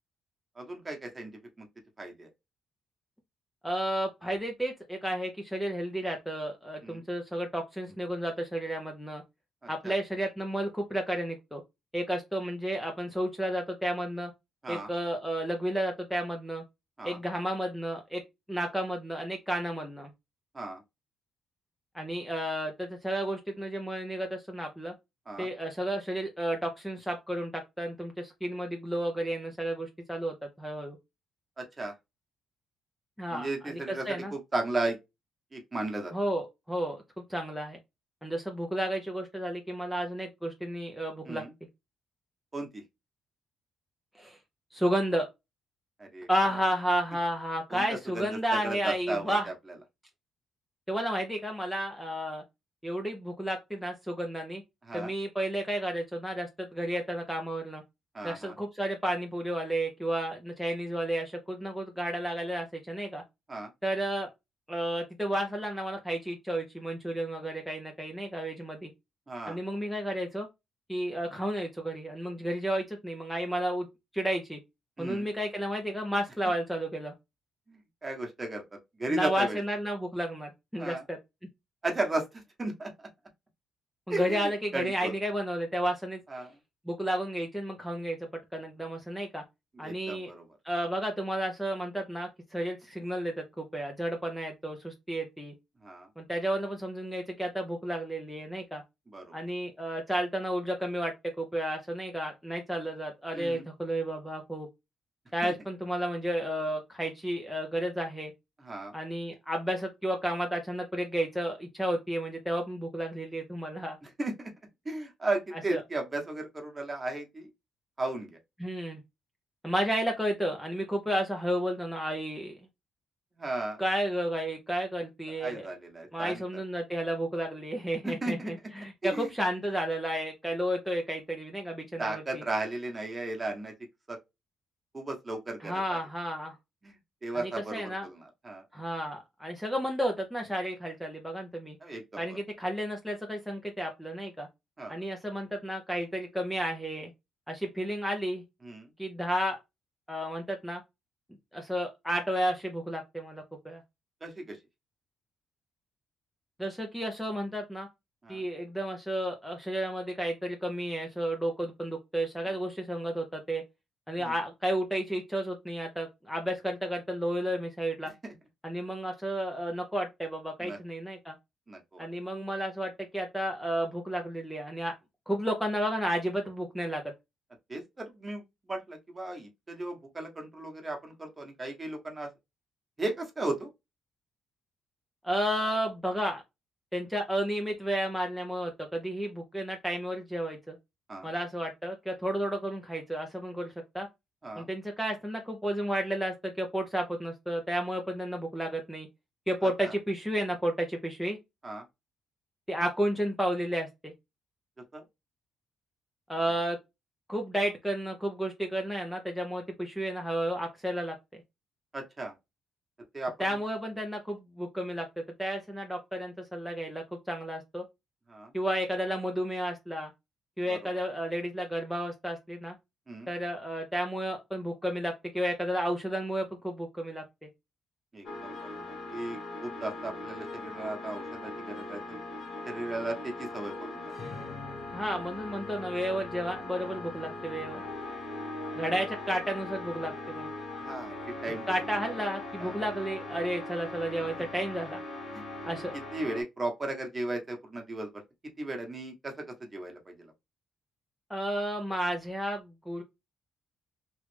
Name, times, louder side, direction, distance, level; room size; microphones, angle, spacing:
voice 1, 0.6-1.3 1.6-1.7 2.0-2.3 6.8-7.0 9.6-9.9 14.6-14.9 17.0-17.2 20.5-20.8 25.3-25.5 31.6-31.9 33.3-35.0 35.5-36.1 41.2-41.5 42.5-42.8 46.0-46.3 47.7-47.9 48.1-49.5 54.9-55.1 58.1-58.5 63.5-63.7 69.3-69.6 75.0-75.3 77.7-78.6 79.0-79.6 80.7-81.0 81.8-82.9 84.1-85.1 86.3-86.5 89.7-90.5 95.8-96.1 99.1-99.3 103.3-103.6 105.4-105.5 108.6-108.9 114.2-114.5 114.8-117.5 118.0-118.3 123.4-123.8 125.4-126.4 128.0-129.3 132.0-133.7 134.1-134.2 134.9-136.0 136.8-137.0 137.2-138.6 141.8-142.4 144.8-145.0 148.6-148.9 154.2-154.6 158.2-158.4 164.2-164.3 168.2-168.3 170.6-170.8 171.7-172.1 177.7-182.3 183.0-183.7 191.1-191.3 194.4-194.7 199.6-199.9 201.6-201.8 204.9-205.0 211.9-212.3 213.1-213.6 218.3-218.5 220.7-220.8 223.1-223.3 228.1-228.8 229.1-232.2 232.6-234.1 238.7-238.8 240.8-241.6 242.6-242.8 245.3-245.4 246.1-248.2 248.6-250.3, right 2 dB, 25° right, 1.1 m, -35 dB
voice 2, 3.6-9.2 9.7-11.6 11.9-14.3 14.7-16.6 17.0-18.2 18.5-20.1 21.9-24.9 25.4-31.0 33.2-34.3 36.1-37.8 38.2-41.4 44.2-44.4 44.7-45.3 46.3-49.5 50.9-52.4 52.8-54.6 54.9-57.8 58.2-63.2 63.8-64.3 64.7-68.9 69.4-70.5 70.9-73.9 74.1-74.6 75.0-77.1 79.1-81.2 84.1-86.2 86.9-89.4 89.8-90.3 90.6-95.5 96.2-98.8 99.3-104.7 105.3-108.3 108.9-114.0 115.7-115.8 118.6-119.0 119.6-122.6 123.8-125.7 126.1-132.4 135.6-136.6 137.3-138.1 138.7-141.8 142.2-144.5 144.9-147.1 147.5-148.4 149.0-149.6 150.1-150.8 151.5-153.8 156.6-157.9 158.3-163.6 164.1-168.1 168.6-171.3 172.0-174.9 175.3-177.0 185.2-186.4 186.9-190.8 191.2-194.1 194.6-199.1 199.5-201.4 202.7-204.1 206.3-206.8 207.3-211.4 213.4-217.8 218.5-220.1 220.6-222.7 223.3-227.5 234.9-237.8 238.8-240.5 241.7-245.0 245.6-245.9 251.3-253.0, equal, ahead, 0.7 m, -32 dB
sound 1, 228.2-246.4, left 2 dB, 60° left, 1.2 m, -40 dB
3.2 x 2.4 x 3.2 m
cardioid pair, 90°, 0 cm